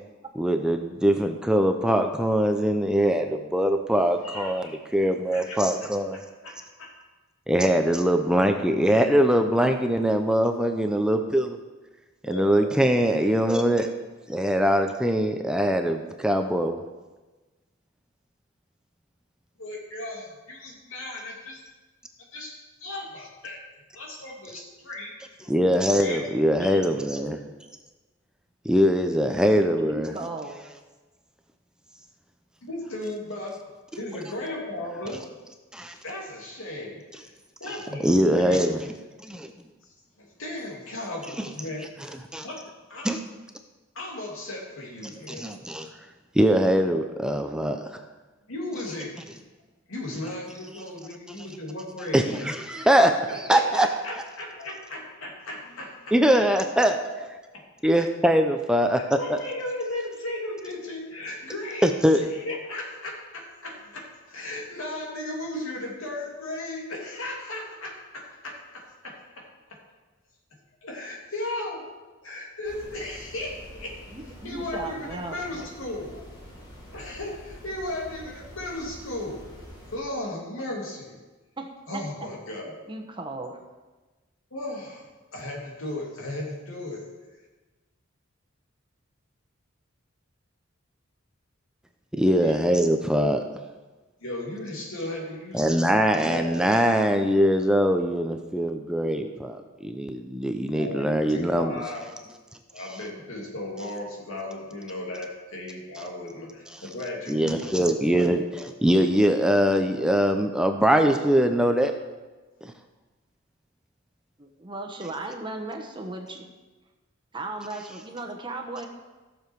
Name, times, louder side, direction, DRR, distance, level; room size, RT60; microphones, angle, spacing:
voice 1, 0.4-6.2 7.5-11.6 12.2-13.9 14.3-16.8 25.5-27.4 28.6-30.1 35.7-35.9 38.0-38.8 39.2-39.5 41.4-41.5 42.0-42.5 43.0-43.2 45.3-45.9 46.3-48.0 51.4-51.5 52.1-53.9 56.1-57.0 57.8-59.0 59.3-59.4 61.8-62.3 92.1-93.4 95.5-101.7 106.7-106.8 107.3-112.0 112.6-112.7, equal, 5° right, 5 dB, 0.5 m, -22 dB
voice 2, 4.2-4.8 5.3-5.6 6.4-6.9 12.2-12.7 19.6-21.6 22.3-22.5 22.8-23.6 23.9-25.1 25.9-26.2 26.6-26.8 32.6-33.5 34.0-35.2 36.0-37.3 37.6-38.9 40.2-41.9 42.4-42.6 42.9-43.1 43.9-45.5 48.5-49.2 49.9-52.5 53.3-56.1 56.6-56.9 57.5-57.6 59.1-62.2 62.4-69.4 69.7-69.8 70.8-71.8 72.2-74.0 74.4-76.2 76.9-79.4 79.9-81.2 81.9-82.8 84.5-85.0 85.3-87.0 92.4-92.5 94.2-96.6 100.7-102.0 102.7-108.2, left 1 dB, 90° left, -2 dB, 3.0 m, -36 dB
voice 3, 29.8-30.6 74.1-75.7 81.6-82.0 82.9-83.6 114.4-116.5 117.3-118.9, right 2 dB, 25° right, 3 dB, 1.1 m, -36 dB
sound 1, 72.6-80.0, equal, 20° left, 4.1 m, -46 dB
16.0 x 6.9 x 4.7 m, 1.2 s
head